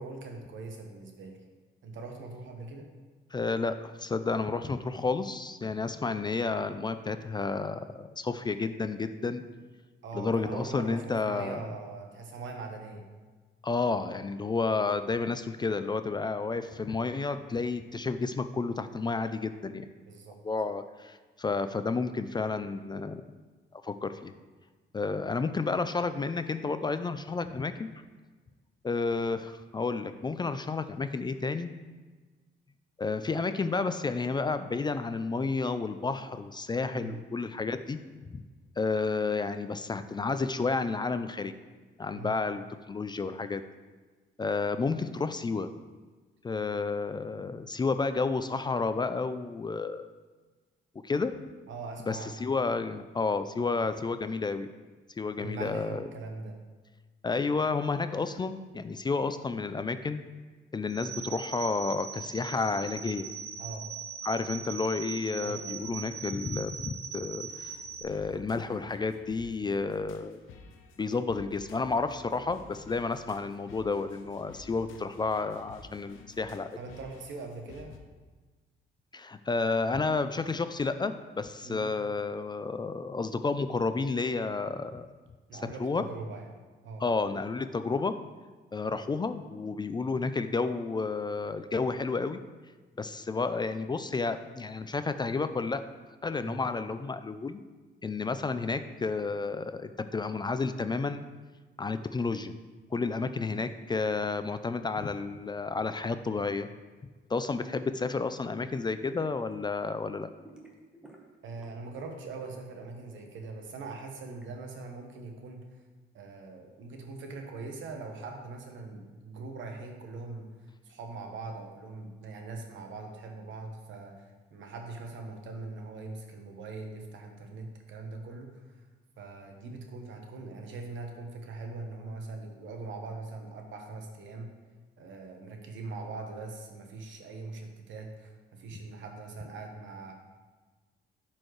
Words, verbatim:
الشغل كانت كويسة بالنسبة لي. انت رحت مطروح قبل كده؟ أه لا تصدق انا ما رحتش مطروح خالص، يعني اسمع ان هي المايه بتاعتها صافيه جدا جدا، اه، لدرجه بيقولوا اصلا ان انت بنشوف المية تحسها مية معدنية. اه يعني اللي هو دايما الناس تقول كده، اللي هو تبقى واقف في المايه تلاقي انت شايف جسمك كله تحت المايه عادي جدا يعني. بالظبط. الموضوع ف... فده ممكن فعلا آه، افكر فيها. أه انا ممكن بقى ارشح لك، منك انت برضه عايزني ارشح لك اماكن. أه هقول لك ممكن ارشح لك اماكن ايه تاني. آه، في اماكن بقى، بس يعني هي بقى بعيدا عن الميه والبحر والساحل وكل الحاجات دي. آه، يعني بس هتنعزل شويه عن العالم الخارجي، عن بقى التكنولوجيا والحاجات دي. آه، ممكن تروح سيوه. آه، سيوه بقى جو صحراء بقى و- وكده. اه، اسمع بس عنها. سيوه، اه سيوه سيوه جميله قوي. سيوه جميله. والملح والكلام ده. ايوه هم هناك اصلا، يعني سيوه اصلا من الاماكن اللي الناس بتروحها كسياحه علاجيه. اه. عارف انت اللي هو ايه، آه، ايوه، ايوه. بيقولوا هناك ال- بت- آه، الملح والحاجات دي آه، بيظبط الجسم. انا ما اعرفش صراحه، بس دايما اسمع عن الموضوع ده، انه سيوه بتروح لها عشان السياحه طب العلاجيه. انت رحت سيوة قبل كده؟ آه، انا بشكل شخصي لا، بس آه، اصدقاء مقربين ليا نقل لك سافروها. التجربة يعني. اه. اه نقلوا لي التجربه. آه، راحوها وبيقولوا هناك الجو آه، الجو حلو قوي. بس بقى يعني بص، هي يعني انا مش عارف هتعجبك ولا لا، لان هم على اللي هم قالوه لي ان مثلا هناك آه، انت بتبقى منعزل تماما عن التكنولوجيا. كل الاماكن هناك آه، معتمده على ال- على الحياه الطبيعيه. انت اصلا بتحب تسافر اصلا اماكن زي كده ولا ولا لا؟ آه، انا ما جربتش قوي اسافر اماكن زي كده، بس انا احس ان ده مثلا ممكن يكون آه، ممكن تكون فكرة كويسة لو حد مثلا جروب رايحين كلهم صحاب مع بعض، او كلهم يعني ناس مع بعض بتحب بعض، فما حدش مثلا مهتم ان هو يمسك الموبايل يفتح انترنت الكلام ده كله. فدي بتكون فهتكون يعني شايف انها تكون فكرة حلوة ان هما مثلا يبقوا يقعدوا مع بعض مثلا اربع خمس ايام، آه، مركزين مع بعض بس مفيش اي مشتتات. مفيش ان حد مثلا قاعد مع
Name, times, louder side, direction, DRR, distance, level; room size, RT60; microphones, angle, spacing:
voice 1, 0.0-1.4 1.8-2.9 10.0-13.0 20.0-20.4 36.9-37.2 42.1-42.3 51.7-52.4 53.5-53.8 55.4-56.6 63.6-63.9 65.4-66.0 76.8-77.9 81.6-81.9 85.5-86.5 86.8-87.0 96.4-96.6 111.4-115.6 116.1-120.5 120.8-128.8 129.2-134.5 135.0-140.1, right 3 dB, 75° right, 3 dB, 1.2 m, -42 dB
voice 2, 3.3-9.4 10.1-11.6 13.6-19.9 20.4-23.2 23.7-24.3 24.9-27.9 28.8-31.7 33.0-38.0 38.3-38.4 38.8-41.5 42.0-43.6 44.4-45.7 46.4-50.0 51.0-51.3 52.1-54.7 55.2-56.1 57.2-60.2 60.7-63.3 64.2-67.8 68.0-70.4 71.0-76.8 79.1-85.1 85.8-86.0 87.0-88.1 88.7-92.4 93.0-95.8 96.2-97.6 98.0-101.2 101.8-102.5 102.9-106.7 107.3-110.3, left 4 dB, 20° left, 10 dB, 0.3 m, -31 dB
sound 1, 60.9-68.0, right 7 dB, 35° right, 1.5 m, -40 dB
sound 2, 67.5-78.0, left 5 dB, 90° left, 0.7 m, -52 dB
sound 3, 109.0-109.7 110.0-112.0 112.3-114.5, right 2 dB, 5° right, 1.2 m, -55 dB
10.5 x 4.4 x 3.2 m, 1.3 s
cardioid pair, 90°, 20 cm